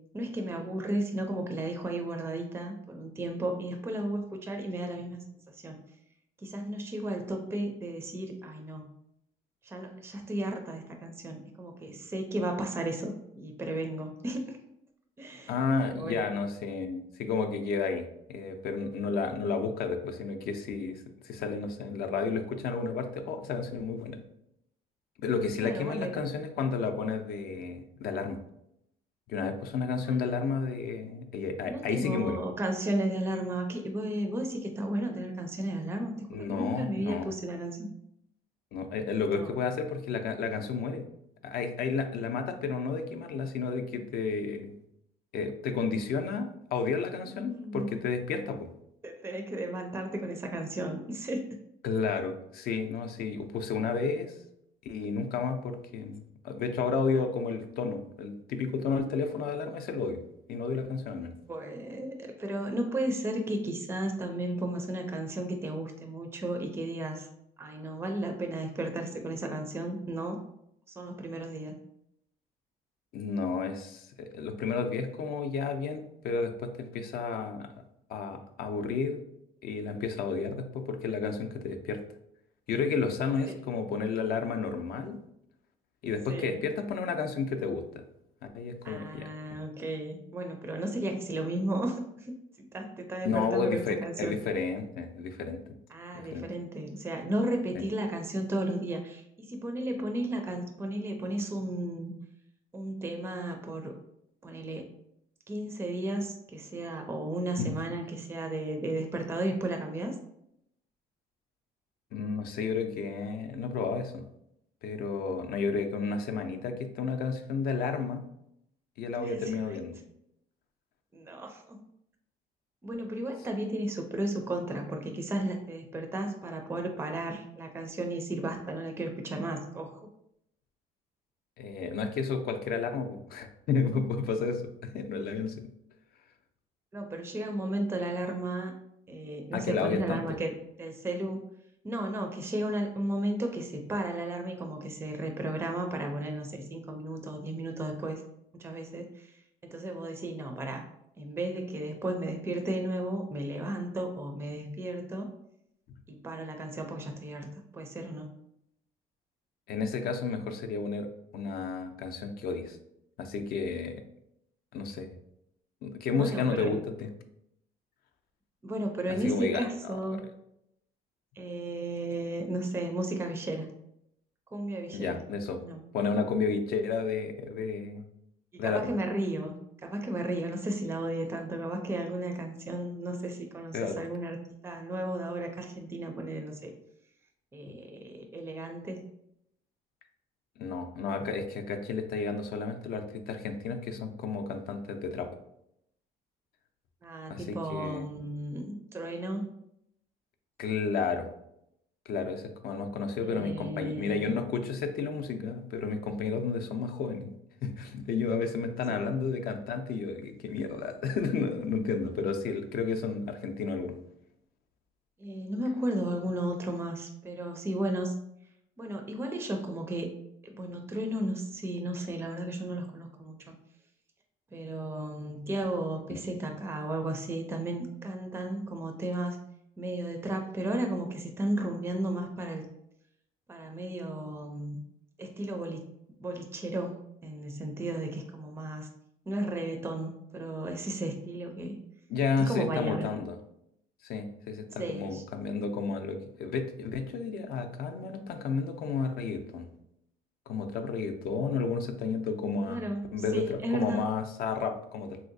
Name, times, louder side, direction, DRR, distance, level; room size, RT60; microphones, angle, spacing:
voice 1, 0.1-5.2 5.6-5.8 6.4-8.9 9.6-14.6 15.2-15.6 15.8-16.2 25.6-26.1 31.7-37.9 39.3-39.5 47.2-47.9 49.0-51.4 61.5-67.3 67.6-70.4 71.0-71.8 83.5-83.6 86.3-86.6 88.8-92.3 92.7-94.4 95.9-102.1 102.7-103.9 104.4-104.9 105.5-110.1 119.1-119.5 121.1-121.8 122.8-129.9 136.9-138.7 139.1-140.5 140.8-141.4 141.8-148.2 148.6-149.3 149.6-150.9 151.2-155.3 156.1-158.3 166.1-166.8 168.6-170.2 171.4-173.7 174.5-175.2 175.6-175.8 178.5-179.5 179.8-184.4 184.6-186.7 187.5-189.0 197.0-199.5 203.2-204.3 208.9-209.0 215.2-218.1 218.8-220.2 220.4-223.5 224.5-229.4 229.8-232.6 233.5-234.8 235.2-235.8 236.2-238.9 239.3-241.8 242.4-243.1 244.8-245.2 252.7-253.0 253.3-254.1, right 1 dB, 15° right, 4 dB, 0.4 m, -34 dB
voice 2, 15.5-24.2 25.2-28.4 29.3-32.4 36.3-37.3 38.7-41.1 41.4-44.7 45.3-48.7 51.8-54.3 54.8-60.2 60.5-61.3 73.1-77.7 78.1-79.2 79.6-82.0 82.7-85.2 86.0-88.0 88.5-89.3 93.2-95.6 96.1-96.5 97.7-97.8 107.6-107.7 112.1-114.3 114.8-118.2 119.0-120.0 131.6-135.6 139.5-140.2 159.7-161.1 161.3-162.8 163.2-164.0 164.7-165.2 165.8-167.1 169.1-169.7 170.1-170.2 174.9-175.6 175.9-178.1 178.6-178.9 183.7-184.0 190.6-195.3 197.3-198.1 200.6-201.3 202.1-207.3 207.6-214.0 226.1-226.2 242.1-243.3 244.0-249.7 250.5-252.9 253.1-255.2, left 5 dB, 65° left, 6 dB, 0.4 m, -32 dB
3.2 x 2.7 x 2.6 m, 0.76 s
cardioid pair, 110°, 17 cm